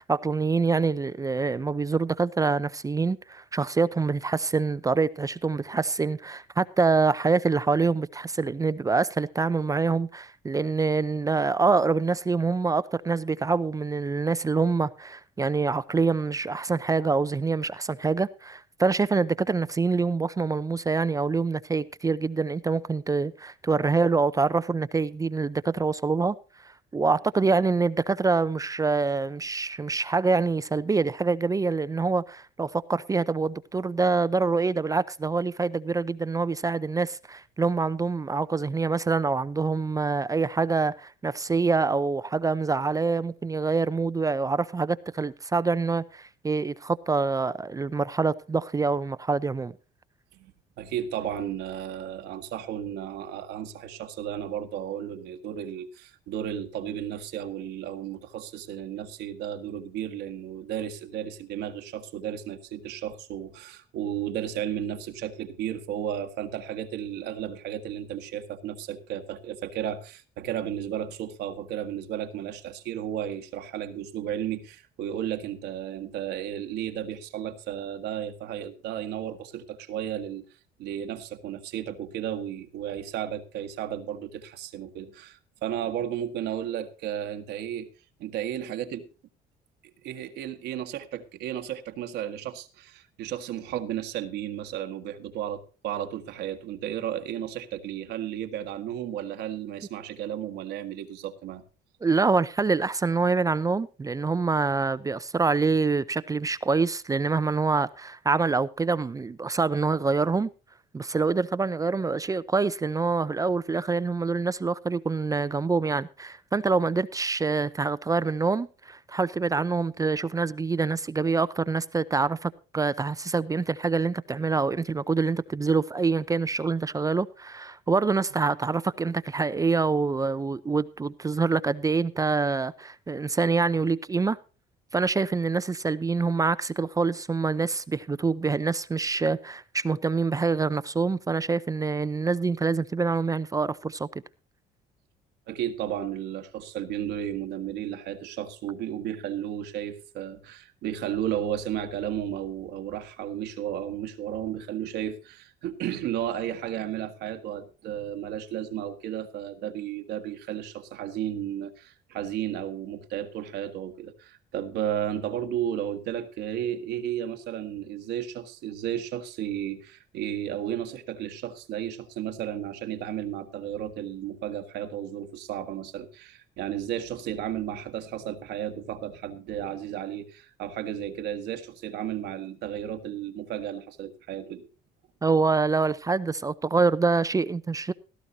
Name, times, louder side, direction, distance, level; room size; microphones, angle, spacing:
voice 1, 0.0-26.4 26.9-49.7 102.0-110.5 110.9-134.4 134.9-144.1 185.2-187.9, right 4 dB, 20° right, 0.6 m, -25 dB
voice 2, 50.3-80.5 80.8-87.9 88.2-89.1 90.0-101.6 145.5-184.7, right 10 dB, 80° right, 1.6 m, -33 dB
16.5 x 13.5 x 2.7 m
cardioid pair, 110°, 17 cm